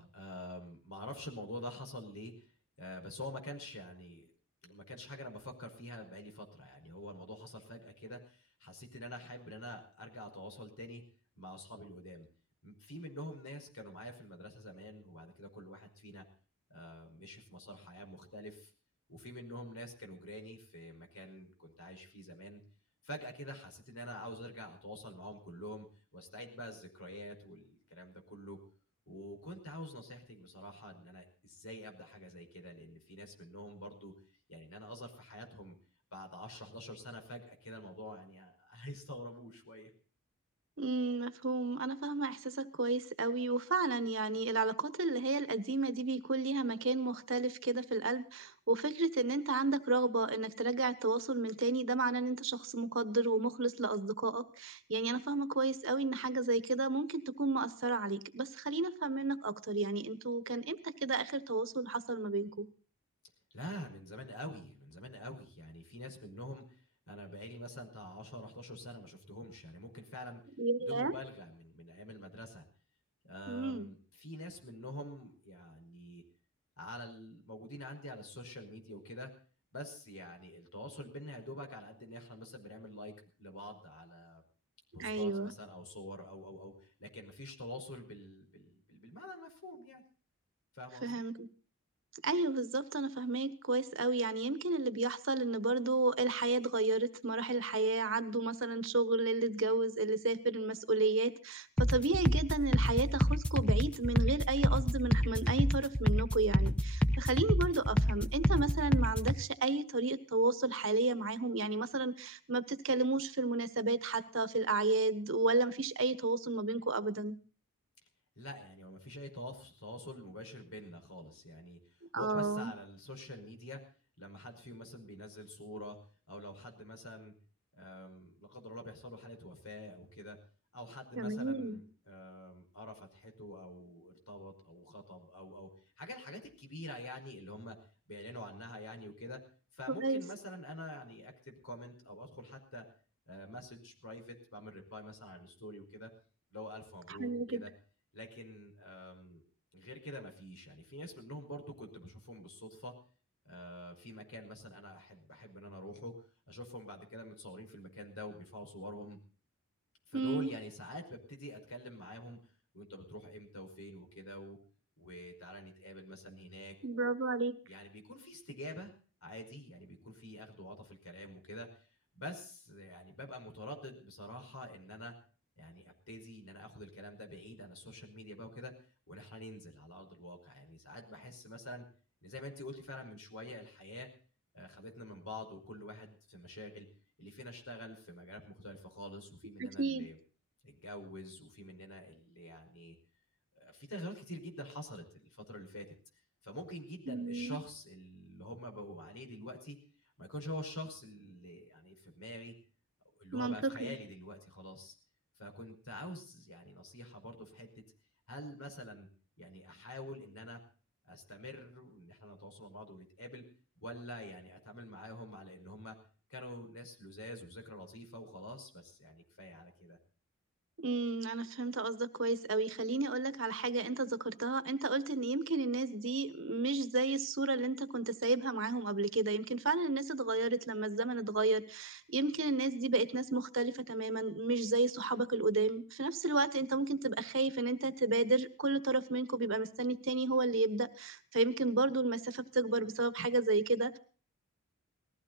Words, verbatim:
ما اعرفش الموضوع ده حصل ليه، بس هو ما كانش يعني ما كانش حاجه انا بفكر فيها بقالي فتره، يعني هو الموضوع حصل فجاه كده. حسيت ان انا حابب ان انا ارجع اتواصل تاني مع اصحابي القدام. في منهم ناس كانوا معايا في المدرسه زمان، وبعد كده كل واحد فينا مشي في مسار حياه مختلف، وفي منهم ناس كانوا جيراني في مكان كنت عايش فيه زمان. فجاه كده حسيت ان انا عاوز ارجع اتواصل معاهم كلهم واستعيد بقى الذكريات والكلام ده كله. وكنت عاوز نصيحتك بصراحه ان انا ازاي ابدا حاجه زي كده، لان في ناس منهم برضو يعني ان انا اظهر في حياتهم بعد عشرة حداشر سنه فجاه كده، الموضوع يعني هيستغربوه شويه. إمم، مفهوم، أنا فاهمة إحساسك كويس أوي، وفعلًا يعني العلاقات اللي هي القديمة دي بيكون ليها مكان مختلف كده في القلب، وفكرة إن أنت عندك رغبة إنك ترجّع التواصل من تاني ده معناه إن أنت شخص مُقدّر ومُخلص لأصدقائك، يعني أنا فاهمة كويس أوي إن حاجة زي كده ممكن تكون مأثّرة عليك، بس خلّيني أفهم منّك أكتر، يعني أنتم كان إمتى كده آخر تواصل حصل ما بينكم؟ لا من زمان قوي، من زمان قوي، يعني في ناس منهم انا بقالي مثلا بتاع عشرة حداشر سنه ما شفتهمش، يعني ممكن فعلا بدون ياه! مبالغه من من ايام المدرسه. إمم، آمم، في ناس منهم يعني على ال موجودين عندي على السوشيال ميديا وكده، بس يعني التواصل بيننا يا دوبك على قد إن إحنا مثلًا بنعمل لايك لبعض على بوستات أيوه. مثلًا أو صور أو، أو، أو، لكن ما فيش تواصل بال بال بال بالمعنى المفهوم يعني، فاهمة قصدي؟ فهمتك. أيوه بالضبط، أنا فاهماك كويس أوي، يعني يمكن اللي بيحصل إن برضه الحياة اتغيّرت، مراحل الحياة، عدّوا مثلًا شغل، اللي اتجوّز، اللي سافر، المسؤوليات، فطبيعي جدًا إن الحياة تاخدكم بعيد من غير أي قصد من ح من أي طرف منّكم يعني. فخلّيني برضه أفهم، أنت مثلًا ما عندكش أي طريقة تواصل حالية معاهم؟ يعني مثلًا ما بتتكلموش في المناسبات حتى، في الأعياد، والّا ما فيش أي تواصل ما بينكم أبدًا؟ لأ، يعني هو ما فيش أي تواص تواصل مباشر بيننا خالص، يعني هو بس آه، على السوشيال ميديا لمّا حد فيهم مثلًا بينزّل صورة، أو لو حد مثلًا آمم، لا قدر الله بيحصل له حالة وفاة أو كده، أو حد مثلًا تمام، آمم، قرا فاتحته أو ارتبط أو خطب أو، أو حاجة الحاجات الكبيرة يعني اللي هم بيعلنوا عنها يعني وكده. فممكن كويس، مثلًا أنا يعني أكتب comment أو أدخل حتى آآ message private، باعمل reply مثلًا على الstory وكده، اللي هو ألف مبروك حلو جدًا. وكده. لكن آمم، غير كده ما فيش، يعني في ناس منهم برضه كنت باشوفهم بالصدفة آآ، في مكان مثلًا أنا أحب أحب إن أنا أروحه، أشوفهم بعد كده متصورين في المكان ده وبيرفعوا صورهم. فدول إمم. يعني ساعات بابتدي أتكلم معاهم، وأنت بتروح إمتى وفين وكده، و وتعالَ نتقابل مثلًا هناك. برافو عليك. يعني بيكون في استجابة عادي، يعني بيكون في أخْد وعَطا في الكلام وكده، بس يعني بابقى متردد بصراحة إن أنا يعني أبتدي إن أنا آخُد الكلام ده بعيد عن السوشيال ميديا بقى وكده، وإن إحنا ننزل على أرض الواقع. يعني ساعات باحس مثلًا إن زي ما أنتِ قُلتِ فعلًا من شوية، الحياة آآ خدتنا من بعض وكل واحد في مشاغل، اللي فينا اشتغل في مجالات مختلفة خالص، وفي مننا أكيد. اللي اتجوّز، وفي مننا اللي يعني في تغيرات كتير جدًا حصلت الفترة اللي فاتت. فممكن جدًا إمم. الشخص اللي هم بقوا عليه دلوقتي ما يكونش هو الشخص اللي يعني في دماغي، أو اللي هو بقى في منطقي. خيالي دلوقتي خلاص. فكنت عاوز يعني نصيحة برضه في حتّة، هل مثلًا يعني أحاول إن أنا أستمر وإن إحنا نتواصل مع بعض ونتقابل، والّا يعني أتعامل معاهم على إن هم كانوا ناس لُذاذ وذكرى لطيفة وخلاص، بس يعني كفاية على كده؟ إمم، أنا فهمت قصدك كويس أوي. خلّيني أقول لك على حاجة أنت ذكرتها، أنت قُلت إن يمكن الناس دي مش زي الصورة اللي أنت كنت سايبها معاهم قبل كده، يمكن فعلًا الناس اتغيّرت لمّا الزمن اتغيّر، يمكن الناس دي بقت ناس مختلفة تمامًا، مش زي صحابك القُدام. في نفس الوقت أنت ممكن تبقى خايف إن أنت تبادر، كل طرف منكم بيبقى مستني التاني هو اللي يبدأ، فيمكن برضه المسافة بتكبر بسبب حاجة زي كده.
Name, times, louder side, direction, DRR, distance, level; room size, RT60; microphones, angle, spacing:
voice 1, 0.0-2.5 2.8-4.3 4.6-11.0 11.4-12.3 12.6-16.2 16.7-18.7 19.1-22.6 23.0-25.9 26.1-28.6 29.1-34.1 34.5-35.8 36.1-39.9 63.5-66.6 67.1-70.4 70.8-72.6 73.2-76.2 76.8-79.3 79.7-83.1 83.4-84.4 84.9-90.0 90.7-91.2 118.4-121.8 122.2-123.8 124.2-126.0 126.3-127.3 127.8-130.4 130.7-135.7 136.0-137.8 138.1-139.4 139.7-142.9 143.3-146.1 146.5-147.7 148.1-149.4 149.7-152.9 153.5-156.1 156.5-159.2 160.1-162.4 162.7-164.6 165.0-167.1 167.7-168.9 169.2-171.9 172.2-175.1 175.6-178.7 179.1-181.8 182.2-184.1 184.5-186.9 187.2-190.2 190.6-193.0 193.5-195.9 196.4-199.8 200.2-202.5 203.2-204.9 205.4-207.8 208.3-209.1 209.4-210.6 211.1-213.4 213.8-216.0 216.3-220.0, left 1 dB, 75° left, 6 dB, 5.2 m, -47 dB
voice 2, 40.8-62.7 70.6-71.1 73.5-73.9 85.0-85.5 91.0-91.5 92.2-117.3 122.1-122.7 131.2-131.8 140.0-140.2 147.2-147.6 160.1-160.5 166.8-167.6 189.6-190.1 197.1-197.6 203.3-203.5 203.8-204.0 220.8-244.0, right 3 dB, 60° right, 12 dB, 1.3 m, -32 dB
sound 1, 101.8-109.4, equal, 5° left, 0.9 m, -29 dB
19.5 x 15.5 x 4.0 m, 0.39 s
head